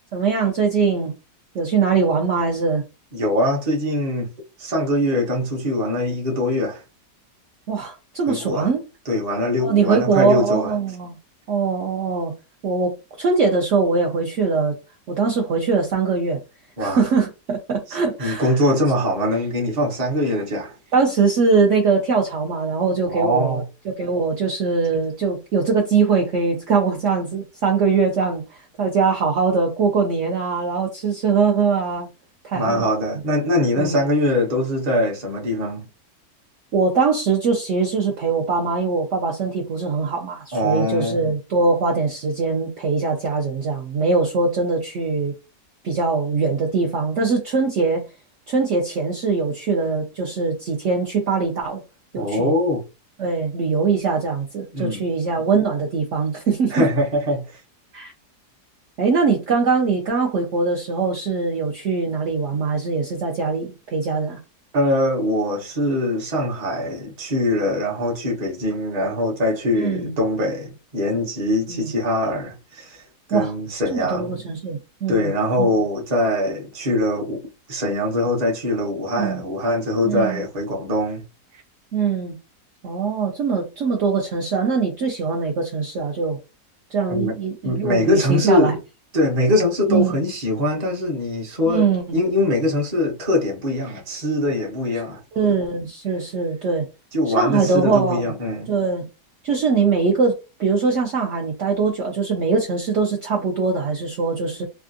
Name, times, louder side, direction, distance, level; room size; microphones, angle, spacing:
voice 1, 0.1-1.1 1.5-2.8 7.7-8.8 9.6-11.2 11.5-12.3 12.6-14.7 15.1-16.4 16.8-18.6 20.9-32.1 32.4-32.9 33.8-34.0 36.7-45.3 45.8-48.1 48.5-51.8 52.1-52.5 53.2-56.8 57.9-58.1 59.0-64.4 69.7-70.2 71.7-71.9 73.3-73.5 73.9-75.3 75.6-75.7 79.2-79.4 80.0-80.4 81.9-82.4 82.8-86.4 86.9-88.7 89.9-90.2 91.7-92.2 95.3-96.9 97.4-98.3 98.7-99.1 99.4-104.6, right 4 dB, 60° right, 0.8 m, -22 dB
voice 2, 3.1-4.3 4.6-6.8 8.3-8.7 9.1-10.7 16.8-17.0 17.9-20.8 23.1-23.6 32.5-35.9 40.5-41.2 52.2-52.8 54.7-55.0 56.7-57.6 64.7-74.3 75.1-77.4 77.7-81.2 87.1-87.3 87.6-88.8 89.1-95.2 97.1-98.7, left 1 dB, 30° right, 0.8 m, -22 dB
3.4 x 2.4 x 2.5 m
omnidirectional pair, 1.7 m